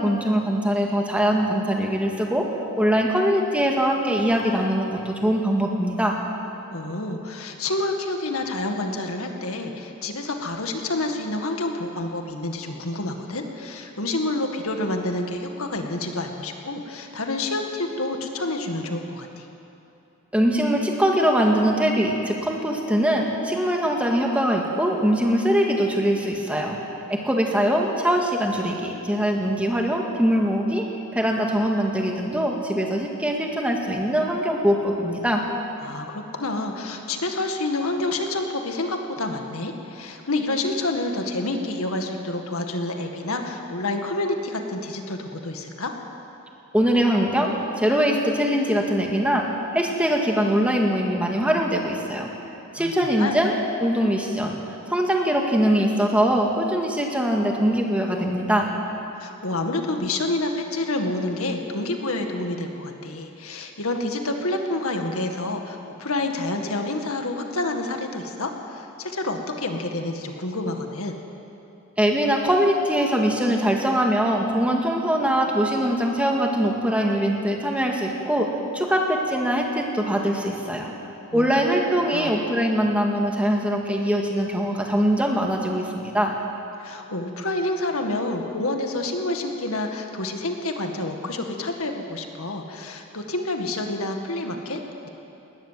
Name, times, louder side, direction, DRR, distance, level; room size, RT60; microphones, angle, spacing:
voice 1, 0.0-2.5 2.8-6.2 20.3-26.8 27.1-30.9 31.1-35.4 46.7-49.5 49.7-52.3 52.7-53.5 53.8-54.6 54.9-58.7 72.0-80.9 81.3-86.4, equal, 5° right, 0 dB, 1.9 m, -22 dB
voice 2, 6.7-19.5 35.8-45.9 52.8-53.4 59.2-71.1 81.3-81.5 82.1-82.3 86.8-95.1, left 2 dB, 80° left, 4 dB, 1.9 m, -28 dB
20.5 x 19.5 x 7.6 m, 2.9 s
head